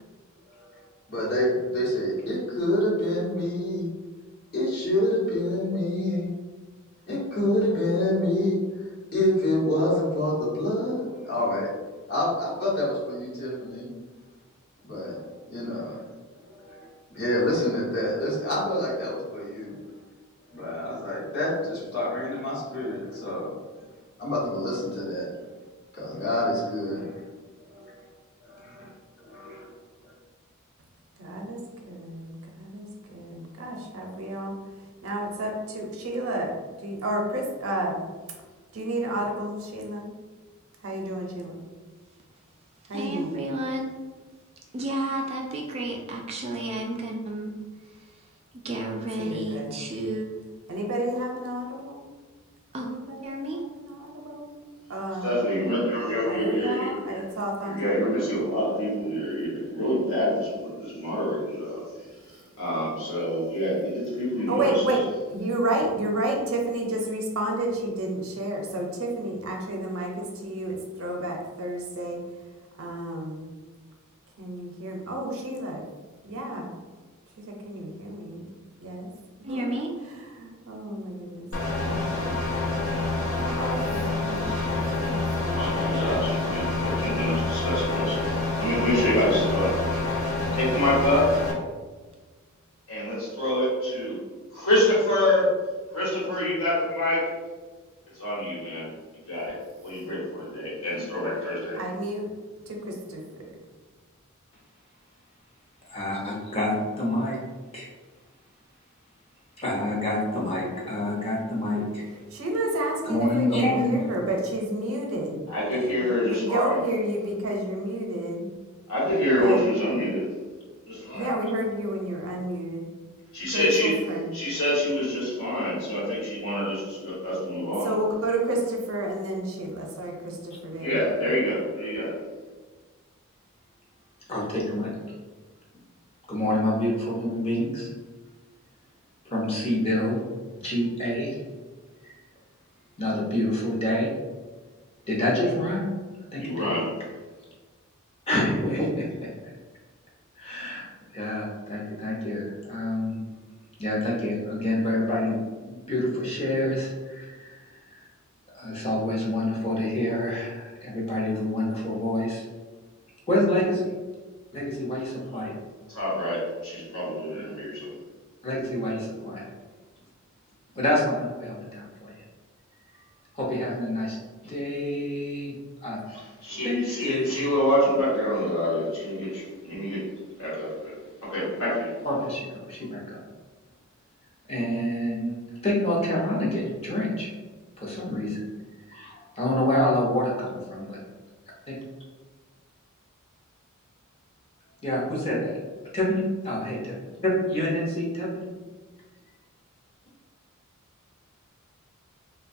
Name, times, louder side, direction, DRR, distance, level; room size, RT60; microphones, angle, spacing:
voice 1, 0.5-0.8 1.1-3.9 4.5-6.3 7.0-11.7 12.1-13.9 14.8-16.0 16.4-19.8 20.5-23.5 24.2-25.3 25.9-27.2 27.7-28.0 28.4-28.9 29.2-29.7 30.0-30.1, left 1 dB, 50° left, -6 dB, 1.0 m, -27 dB
voice 2, 31.2-38.0 38.7-40.1 40.8-41.6 42.9-43.5 49.2-49.8 50.7-52.1 52.8-54.5 54.9-55.7 56.2-57.9 64.5-72.2 72.8-73.5 74.4-75.8 76.2-76.7 77.4-78.5 78.8-79.1 79.5-79.7 80.1-81.5 81.8-82.5 82.7-86.3 100.9-101.0 101.3-101.4 101.8-102.3 102.7-103.4 112.3-115.5 115.8-118.5 119.4-119.6 121.1-122.9 123.5-124.3 127.8-131.3, right 1 dB, 75° right, 1 dB, 0.6 m, -31 dB
voice 3, 42.9-44.0 44.7-47.6 48.6-50.3 52.7-52.9 53.2-53.6 79.4-79.9, right 1 dB, 30° right, 1 dB, 0.3 m, -31 dB
voice 4, 55.2-57.2 57.6-61.8 62.6-64.7 85.5-90.0 90.5-91.4 92.9-94.2 94.5-95.5 95.9-97.3 98.1-98.9 99.3-99.6 99.8-101.8 115.5-116.8 118.9-120.3 120.9-121.3 123.3-124.0 124.3-127.9 130.8-132.1 146.4-146.9 165.9-167.9 176.1-180.1 180.4-180.9 181.2-181.9, left 1 dB, 80° left, -7 dB, 1.3 m, -26 dB
sound 1, 81.5-91.5, left 2 dB, 65° left, 0.5 m, -27 dB
voice 5, 105.9-107.4 107.7-107.9 109.6-112.1 113.1-114.0 134.3-134.9 136.3-137.9 139.2-140.2 140.6-141.4 142.0-142.1 143.0-144.1 145.1-145.9 146.3-146.7 148.3-149.1 149.4-149.5 150.4-150.9 151.1-153.2 153.8-155.4 155.7-158.1 158.5-162.4 163.3-163.9 164.5-165.5 168.4-169.4 170.8-172.1 173.3-174.2 174.4-176.0 176.6-177.3 182.0-183.2 184.5-185.3 185.6-187.3 187.8-188.4 188.9-191.0 191.7-191.8 194.8-195.6 195.9-196.9 197.2-198.4, left 1 dB, 30° left, -4 dB, 0.7 m, -27 dB
3.0 x 2.2 x 2.6 m, 1.3 s
head